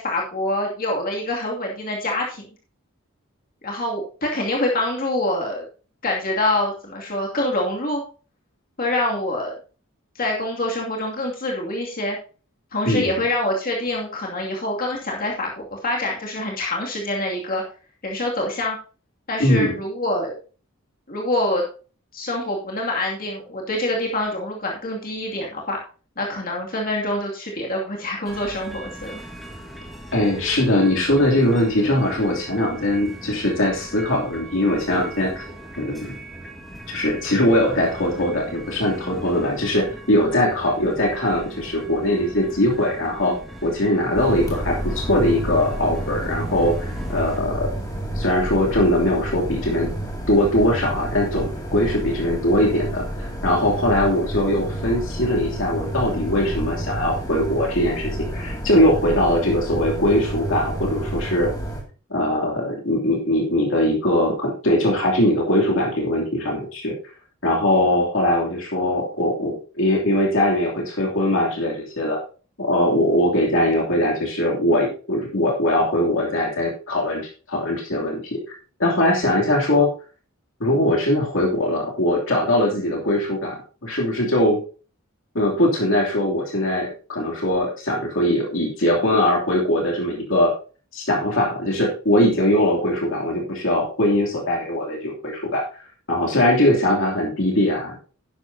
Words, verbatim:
法国有了一个很稳定的家庭，然后它肯定会帮助我感觉到怎么说更融入，会让我在工作生活中更自如一些，同时也会让我确定可能以后更想在法国发展，就是很长时间的一个人生走向。但是如果如果生活不那么安定，我对这个地方融入感更低一点的话，那可能分分钟就去别的国家工作生活去了。哎，是的，你说的这个问题正好是我前两天就是在思考的问题，因为我前两天嗯，就是其实我有在偷偷的，也不算偷偷的吧，就是有在考有在看就是国内的一些机会，然后我其实拿到了一个还不错的一个 offer， 然后呃虽然说挣的没有说比这边多多少啊，但总归是比这边多一点的。然后后来我就又分析了一下，我到底为什么想要回国这件事情，就又回到了这个所谓归属感，或者说是，呃，你你你你的一个对，就还是你的归属感这个问题上面去。然后后来我就说，我我因因为家里面也会催婚嘛之类这些的，呃，我我给家里面回答就是我我我要回国再再讨论讨论这些问题。但后来想一下说，如果我真的回国了，我找到了自己的归属感，是不是就，呃，不存在说我现在可能说想着说以以结婚而回国的这么一个想法了？就是我已经拥有了归属感，我就不需要婚姻所带给我的这种归属感。然后虽然这个想法很低劣啊，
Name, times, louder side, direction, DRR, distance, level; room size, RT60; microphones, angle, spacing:
voice 1, 0.0-2.5 3.6-5.6 6.0-8.0 8.8-9.5 10.2-12.2 12.7-17.6 18.0-18.8 19.3-20.4 21.1-21.6 22.1-25.8 26.2-29.2, left 1 dB, 45° left, -1 dB, 2.5 m, -25 dB
voice 2, 19.4-19.8 30.1-35.4 35.8-36.2 36.9-43.3 43.6-47.7 48.1-49.9 50.3-61.5 62.1-66.9 67.4-72.2 72.6-77.2 77.5-78.2 78.5-78.6 78.8-79.9 80.6-83.6 83.8-84.6 85.3-90.5 90.9-95.6 96.1-98.0, left 1 dB, 65° left, -1 dB, 3.0 m, -21 dB
sound 1, 28.2-47.4, right 1 dB, ahead, 1.7 m, -39 dB
sound 2, 44.1-61.8, right 1 dB, 15° left, 2.5 m, -30 dB
11.0 x 10.5 x 2.8 m, 0.36 s
head